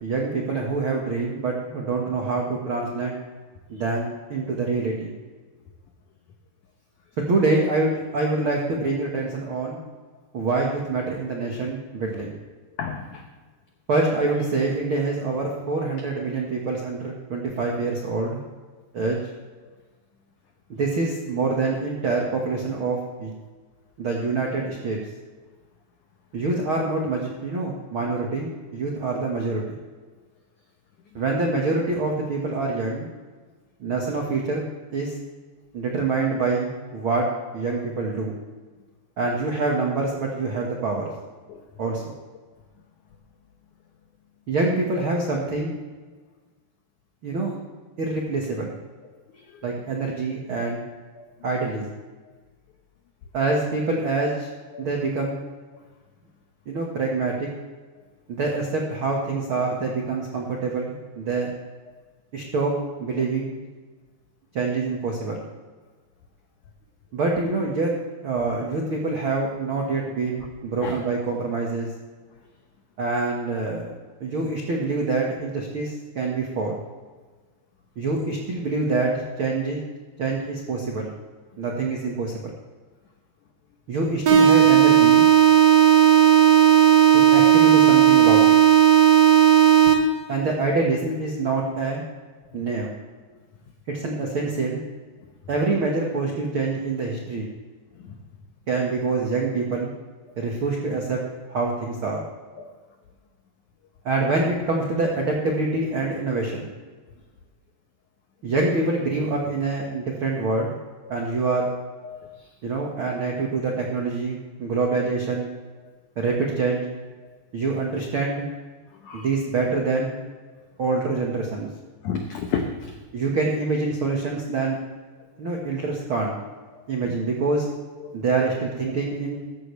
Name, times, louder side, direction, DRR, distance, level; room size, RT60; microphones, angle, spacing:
voice 1, 0.0-3.1 3.7-5.1 7.3-9.8 10.3-12.3 13.9-18.4 18.9-19.2 20.8-23.3 24.0-25.0 26.3-29.8 31.1-33.1 33.8-34.7 34.9-35.1 35.7-37.3 37.5-38.4 39.2-41.1 41.8-42.1 44.5-45.8 47.2-47.5 48.0-48.7 49.6-50.8 51.4-51.9 53.3-54.5 54.8-55.3 56.7-57.5 58.3-61.5 62.3-62.7 63.0-63.6 64.5-65.4 67.1-67.9 68.2-71.9 73.0-73.9 74.2-76.7 77.9-79.1 79.4-79.8 80.2-81.1 81.6-82.5 83.9-85.2 87.1-88.6 90.3-92.0 92.5-92.9 93.9-94.8 95.5-97.5 98.7-99.9 100.4-101.2 101.5-102.2 104.0-106.7 108.4-110.7 111.1-111.7 112.6-115.5 116.2-116.8 117.5-118.4 119.1-120.1 120.8-121.7 123.1-124.8 125.4-126.4 126.9-127.7 128.1-129.4, right 3 dB, 75° right, -1 dB, 1.2 m, -25 dB
voice 2, 12.8-13.2 41.5-41.6 51.2-51.3 54.7-54.9 70.8-70.9 112.0-112.3 119.1-119.3 122.0-122.6 128.0-128.1, left 7 dB, 90° left, 3 dB, 1.7 m, -30 dB
sound 1, 84.3-90.3, right 10 dB, 45° right, 1.5 m, -14 dB
15.0 x 13.5 x 3.3 m, 1.4 s
omnidirectional pair, 5.0 m